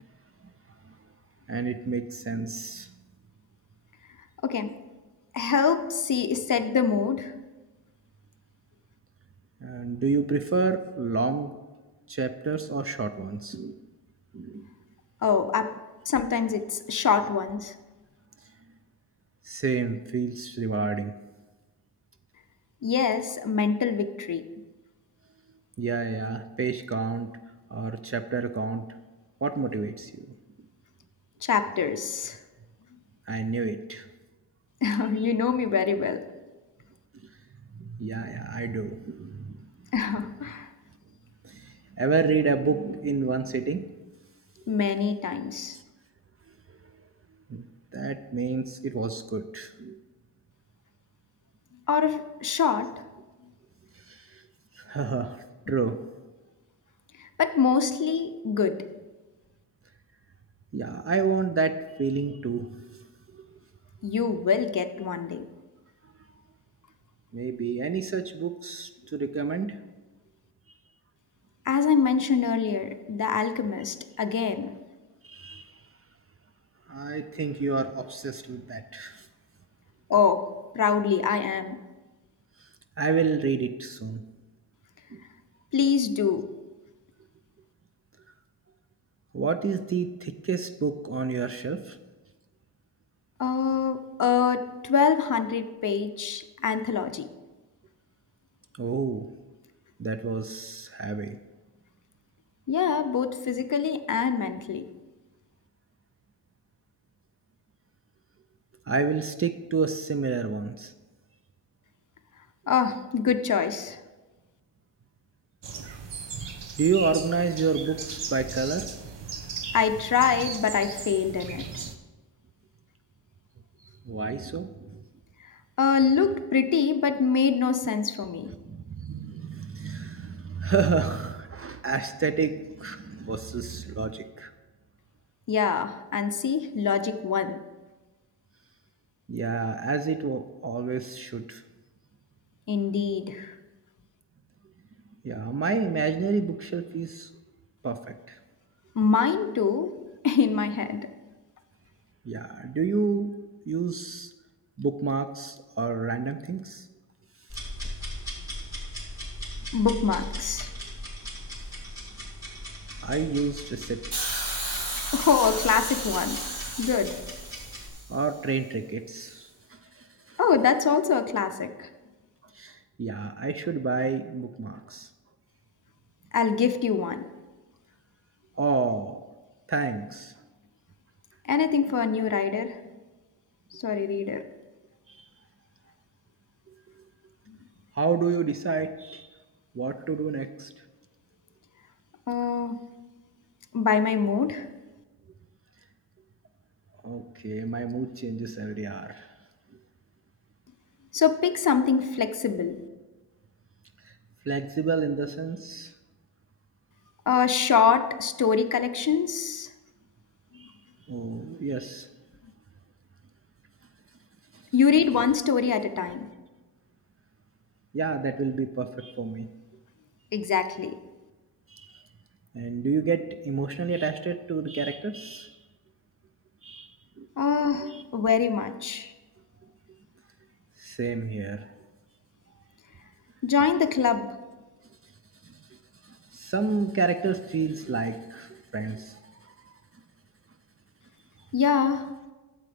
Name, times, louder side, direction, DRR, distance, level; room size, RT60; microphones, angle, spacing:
voice 1, 1.5-2.9 9.6-11.5 12.1-13.8 14.3-14.6 19.4-21.1 25.8-27.3 27.7-28.8 29.4-30.3 33.3-34.0 37.7-39.6 41.4-43.8 46.8-46.9 47.5-47.7 47.9-50.0 54.1-54.4 54.8-56.0 60.7-63.0 63.3-63.4 67.3-69.8 75.2-75.7 76.9-79.3 83.0-84.2 85.1-85.2 89.3-92.0 98.8-99.3 100.0-101.4 108.9-110.9 116.8-118.9 124.0-125.0 128.7-134.5 139.3-141.6 145.2-147.3 147.8-148.4 152.2-153.3 153.7-154.3 154.8-156.9 163.0-164.3 168.1-170.4 172.5-175.1 178.6-179.2 179.7-180.3 185.1-185.2 188.0-189.3 189.7-190.7 197.0-199.3 204.5-205.9 210.5-210.7 211.1-212.1 214.5-214.6 217.9-219.5 221.7-222.0 222.5-225.6 226.6-226.9 227.2-227.3 227.8-228.0 230.8-231.7 235.4-235.6 236.1-239.5, right 5 dB, 35° right, 10 dB, 0.4 m, -29 dB
voice 2, 5.3-7.3 15.2-15.7 16.1-17.7 22.8-24.4 31.4-32.4 34.8-36.2 39.9-40.7 44.7-45.8 51.9-52.9 57.2-58.8 64.0-65.4 71.7-74.7 80.1-80.4 80.7-81.8 85.7-86.4 93.4-97.2 102.7-104.8 112.7-114.0 119.7-121.8 125.8-128.5 135.5-137.6 142.7-143.5 149.0-149.9 150.2-151.0 159.7-160.7 165.1-166.4 166.8-167.2 170.4-171.9 176.3-177.2 181.4-182.8 183.7-184.4 187.5-187.6 192.3-192.8 193.7-194.7 201.1-202.8 207.3-209.7 214.7-216.3 220.3-221.0 227.4-229.1 233.4-234.3 241.5-242.1, left 6 dB, 50° left, 10 dB, 0.5 m, -24 dB
sound 1, 115.6-122.0, right 6 dB, 90° right, 0.8 m, -37 dB
sound 2, 157.5-167.9, left 1 dB, 10° right, 2.8 m, -38 dB
Hiss, 164.1-168.2 169.3-169.4, right 1 dB, 65° right, 2.4 m, -34 dB
13.0 x 7.7 x 3.4 m, 1.2 s
wide cardioid pair, 135°, 42 cm